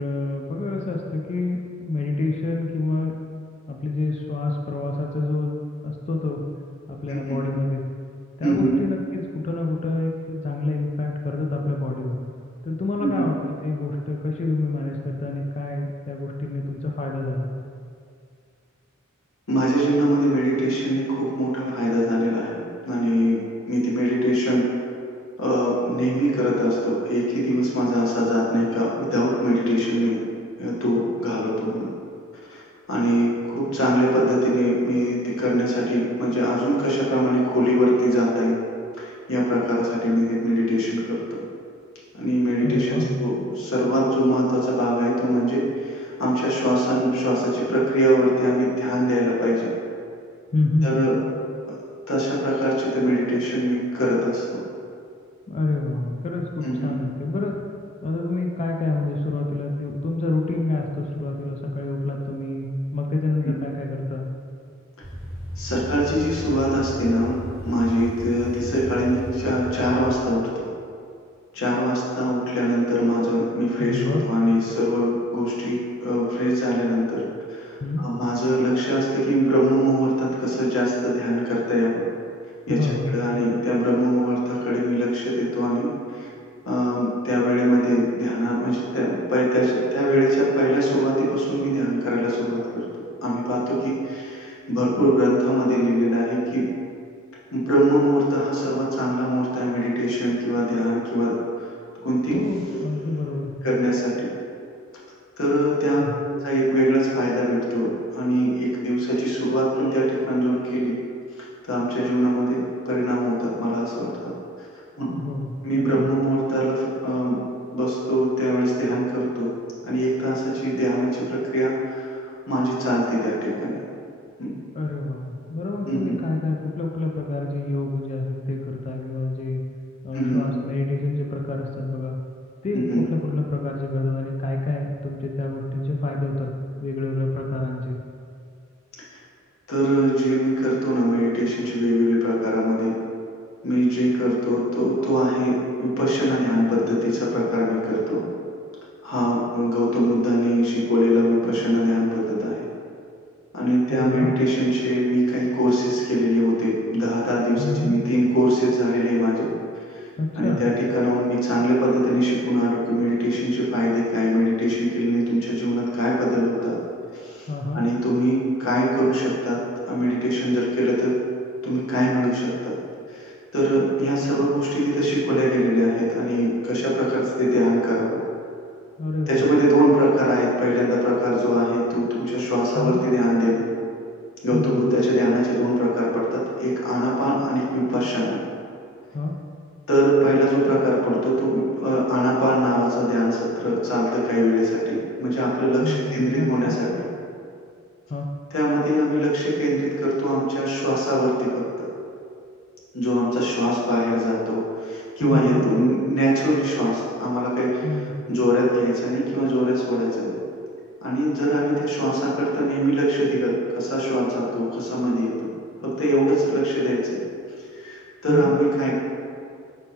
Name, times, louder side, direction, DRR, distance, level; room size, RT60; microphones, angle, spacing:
voice 1, 0.0-3.1 3.7-5.6 5.8-6.4 6.9-7.8 8.4-12.2 12.6-17.5 42.6-43.1 50.5-50.9 55.5-57.6 58.0-64.2 73.8-74.2 77.8-78.0 82.7-83.1 102.3-103.5 106.0-106.2 115.1-116.1 124.7-129.6 130.0-132.2 132.6-136.5 136.8-138.0 153.9-154.3 157.6-158.0 160.2-160.6 167.5-167.8 179.0-179.4 182.8-183.0 184.5-184.8 189.1-189.3 195.8-197.0 198.1-198.3 205.2-205.7 207.8-208.1 218.3-218.5, left 2 dB, 35° left, 1 dB, 0.3 m, -27 dB
voice 2, 8.4-8.8 13.0-13.3 19.5-23.4 23.7-24.7 25.4-30.2 30.6-31.9 32.5-32.6 32.9-38.6 39.0-41.2 42.2-49.7 50.8-51.1 51.7-51.8 52.1-54.6 56.6-57.0 63.4-63.5 65.6-67.4 67.6-70.7 71.5-77.2 77.5-82.0 82.7-82.8 83.1-85.9 86.2-86.3 86.7-92.9 93.2-96.7 97.5-101.3 102.0-102.4 103.6-104.3 105.4-106.0 106.4-111.0 111.6-114.3 114.6-114.7 115.0-115.1 115.6-117.4 117.7-119.5 119.8-122.2 122.5-123.8 124.4-124.6 125.8-126.1 130.1-130.5 132.7-133.0 139.7-142.9 143.6-148.2 149.0-152.6 153.5-159.5 160.3-166.8 167.2-167.5 167.7-169.6 169.9-171.1 171.6-172.7 173.1-173.3 173.5-178.2 179.3-183.6 184.4-188.4 189.9-196.8 198.5-201.9 202.9-207.8 208.3-210.4 211.0-215.5 215.8-217.1 217.7-219.0, equal, 90° left, -6 dB, 1.0 m, -22 dB
sound 1, 65.0-70.1, equal, 75° right, 1.3 m, -34 dB
5.2 x 3.6 x 2.8 m, 2.3 s
head